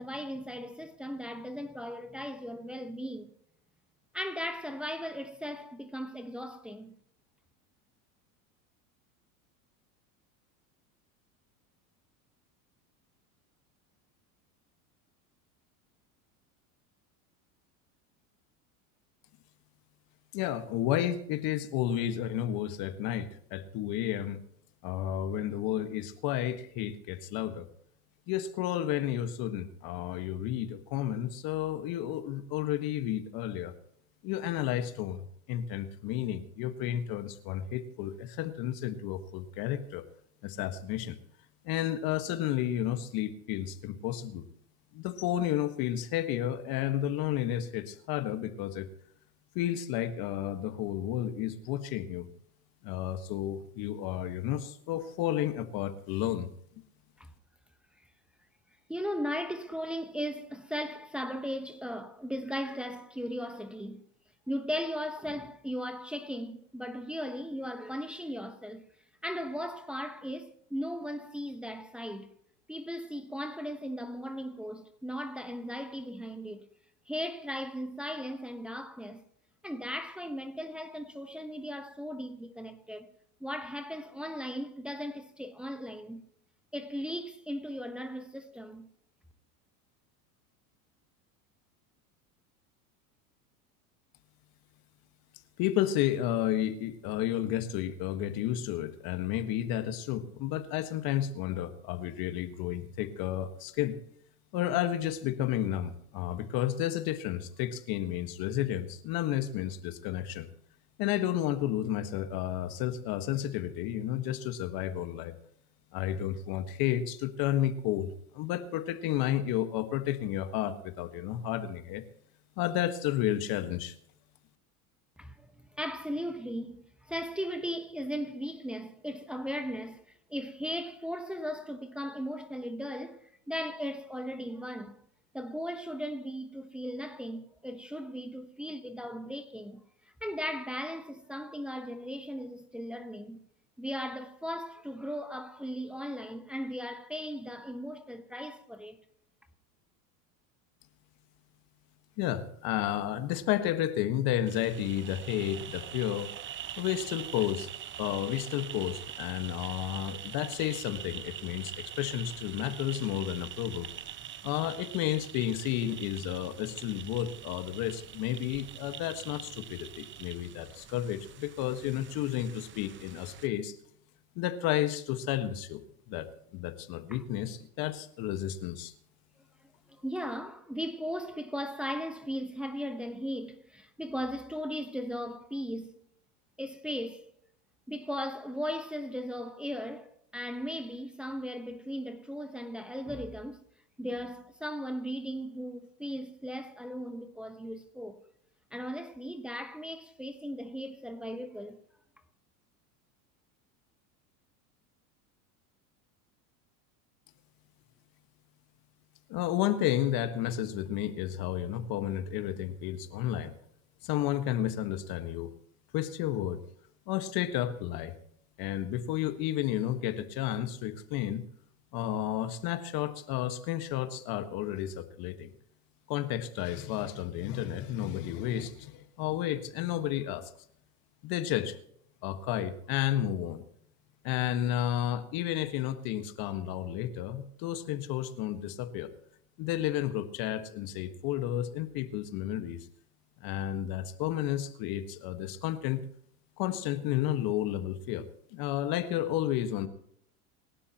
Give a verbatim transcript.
survive inside a system that doesn't prioritize your well being. And that survival itself becomes exhausting. Yeah, why it is always uh, you know worse at night at two a m. Uh, when the world is quiet, hate gets louder. You scroll when you shouldn't. Uh, you read comments, so you al- already read earlier. You analyze tone, intent, meaning. Your brain turns one hateful sentence into a full character assassination, and uh, suddenly you know sleep feels impossible. The phone you know feels heavier, and the loneliness hits harder because it feels like uh, the whole world is watching you. Uh, so you are, you know, so falling apart alone. You know, night scrolling is self sabotage uh, disguised as curiosity. You tell yourself you are checking, but really you are punishing yourself. And the worst part is, no one sees that side. People see confidence in the morning post, not the anxiety behind it. Hate thrives in silence and darkness. And that's why mental health and social media are so deeply connected. What happens online doesn't stay online, it leaks into your nervous system. People say uh, y- y- uh, you'll get to uh, get used to it, and maybe that is true. But I sometimes wonder: Are we really growing thick uh, skin, or are we just becoming numb? Uh, because there's a difference. Thick skin means resilience. Numbness means disconnection. And I don't want to lose my se- uh, self, uh, sensitivity, you know, just to survive online. I don't want hates to turn me cold, but protecting my your or protecting your heart without you know hardening it, uh, that's the real challenge. Absolutely. Sensitivity isn't weakness, it's awareness. If hate forces us to become emotionally dull, then it's already won. The goal shouldn't be to feel nothing, it should be to feel without breaking. And that balance is something our generation is still learning. We are the first to grow up fully online, and we are paying the emotional price for it. Yeah, uh, despite everything, the anxiety, the hate, the fear, we still post, uh, we still post, and uh, that says something. It means expression still matters more than approval. Uh, it means being seen is, uh, is still worth uh, the risk. Maybe uh, that's not stupidity. Maybe that's courage, because you know choosing to speak in a space that tries to silence you. That that's not weakness. That's resistance. Yeah, we post because silence feels heavier than hate, because stories deserve peace, space, because voices deserve air, and maybe somewhere between the trolls and the algorithms, there's someone reading who feels less alone because you spoke. And honestly, that makes facing the hate survivable. Uh, one thing that messes with me is how you know permanent everything feels online. Someone can misunderstand you, twist your word, or straight up lie, and before you even you know get a chance to explain, uh, snapshots or screenshots are already circulating. Context dies fast on the internet. Nobody wastes or waits, and nobody asks. They judge, or kite, and move on. And uh, even if you know things calm down later, those screenshots don't disappear. They live in group chats, in saved folders, in people's memories, and that permanence creates uh, this content, constant, you know, low-level fear, uh, like you're always on.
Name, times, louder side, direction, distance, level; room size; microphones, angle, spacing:
voice 1, 0.0-3.3 4.1-7.0 57.2-57.3 58.9-64.0 64.5-68.8 69.2-72.3 72.7-76.7 77.1-79.2 79.6-83.1 83.4-86.2 86.7-88.9 125.2-125.5 125.7-130.0 130.3-135.0 135.3-139.8 140.2-143.4 143.8-149.0 179.9-185.9 186.6-187.2 187.9-193.6 194.0-198.2 198.7-201.8, equal, ahead, 1.2 m, -37 dB
voice 2, 20.3-24.4 24.8-27.7 28.3-33.7 34.2-40.1 40.4-41.2 41.7-44.4 44.9-48.9 49.6-52.3 52.8-56.5 95.6-104.0 104.5-110.5 111.0-115.4 115.9-122.0 122.6-124.0 152.2-156.3 156.8-157.7 158.0-163.9 164.4-173.8 174.4-175.8 176.1-178.9 209.3-213.5 214.0-215.5 215.9-216.6 217.1-218.1 218.6-221.5 221.9-225.5 226.1-230.5 231.2-231.8 232.2-233.6 234.2-239.1 239.6-242.9 243.4-246.1 246.6-249.9, left 12 dB, 50° left, 1.6 m, -32 dB
sound 1, 154.5-173.5, right 10 dB, 25° right, 0.8 m, -44 dB
28.5 x 12.5 x 3.0 m
supercardioid pair, 110°, 44 cm